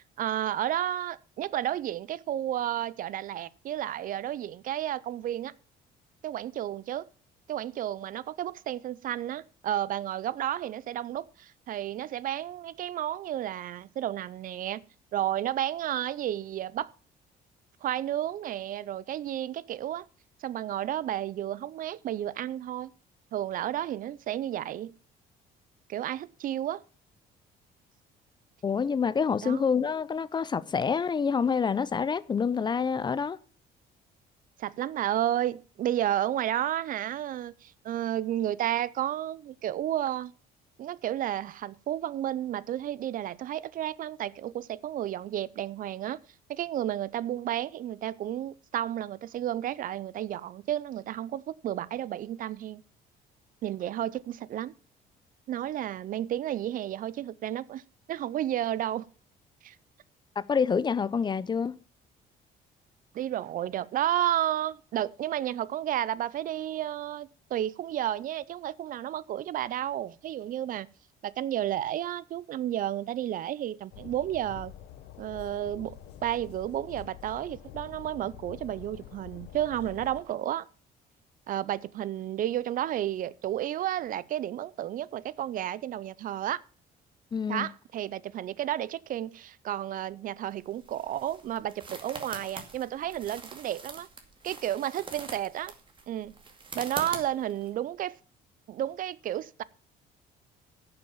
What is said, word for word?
Ờ, ở đó nhất là đối diện cái khu, ơ, chợ Đà Lạt với lại, ờ, đối diện cái, a, công viên á, cái quảng trường chứ, cái quảng trường mà nó có cái búp sen xanh xanh á, ờ, bà ngồi góc đó thì nó sẽ đông đúc, thì nó sẽ bán mấy cái món như là sữa đậu nành nè, rồi nó bán, ơ, cái gì, à, bắp khoai nướng nè, rồi cá viên các kiểu á, xong bà ngồi đó bà vừa hóng mát, bà vừa ăn thôi. Thường là ở đó thì nó sẽ như vậy, kiểu ai thích chill á. Ủa nhưng mà cái hồ Xuân Đó, Hương đó có- nó có sạch sẽ hay không, hay là nó xả rác tùm lum tà la ở đó? sạch lắm bà ơi. Bây giờ ở ngoài đó hả, ờ, người ta có kiểu, ờ, nó kiểu là thành phố văn minh, mà tôi thấy đi Đà Lạt tôi thấy ít rác lắm, tại kiểu cũng sẽ có người dọn dẹp đàng hoàng á. Mấy cái người mà người ta buôn bán thì người ta cũng xong là người ta sẽ gom rác lại người ta dọn, chứ nó người ta không có vứt bừa bãi đâu, bà yên tâm hen. Nhìn vậy thôi chứ cũng sạch lắm. Nói là mang tiếng là vỉa hè vậy thôi chứ thực ra nó nó không có dơ đâu. Bà có đi thử nhà thờ con gà chưa? Đi rồi đợt đó, đợt nhưng mà nhà thờ con gà là bà phải đi, ờ, tùy khung giờ nha, chứ không phải khung nào nó mở cửa cho bà đâu. Ví dụ như bà bà canh giờ lễ á, trước năm giờ người ta đi lễ thì tầm khoảng bốn giờ, uh, ba giờ rưỡi bốn giờ bà tới thì lúc đó nó mới mở cửa cho bà vô chụp hình, chứ không là nó đóng cửa. Ờ, bà chụp hình đi vô trong đó thì chủ yếu á, là cái điểm ấn tượng nhất là cái con gà ở trên đầu nhà thờ á. Ừ. Đó thì bà chụp hình những cái đó để check in. Còn ờ, nhà thờ thì cũng cổ mà bà chụp được ở ngoài à, nhưng mà tôi thấy hình lên thì cũng đẹp lắm á, cái kiểu mà thích vintage á. Ừ. Bên nó lên hình đúng cái đúng cái kiểu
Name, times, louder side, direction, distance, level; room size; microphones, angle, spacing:
voice 1, 0.2-5.5 6.2-7.1 7.5-14.8 15.1-16.9 17.8-20.1 20.4-22.9 23.3-24.9 25.9-26.8 29.4-29.6 34.6-40.3 40.8-46.2 46.5-52.8 53.6-54.7 55.5-57.8 58.1-59.1 59.6-59.8 63.1-70.9 71.2-74.7 75.2-76.0 76.2-80.7 81.5-86.6 87.5-94.1 94.4-95.7 96.1-96.3 96.7-98.2 98.7-99.6, right 12 dB, 55° right, 0.5 m, -32 dB
voice 2, 28.6-33.4 60.4-61.8 87.3-87.7, left 6 dB, 25° left, 0.5 m, -27 dB
Train, 73.9-80.2, left 10 dB, 75° left, 1.2 m, -47 dB
sound 1, 90.5-97.7, right 4 dB, 30° right, 2.3 m, -43 dB
11.0 x 6.9 x 7.1 m
cardioid pair, 110°, 17 cm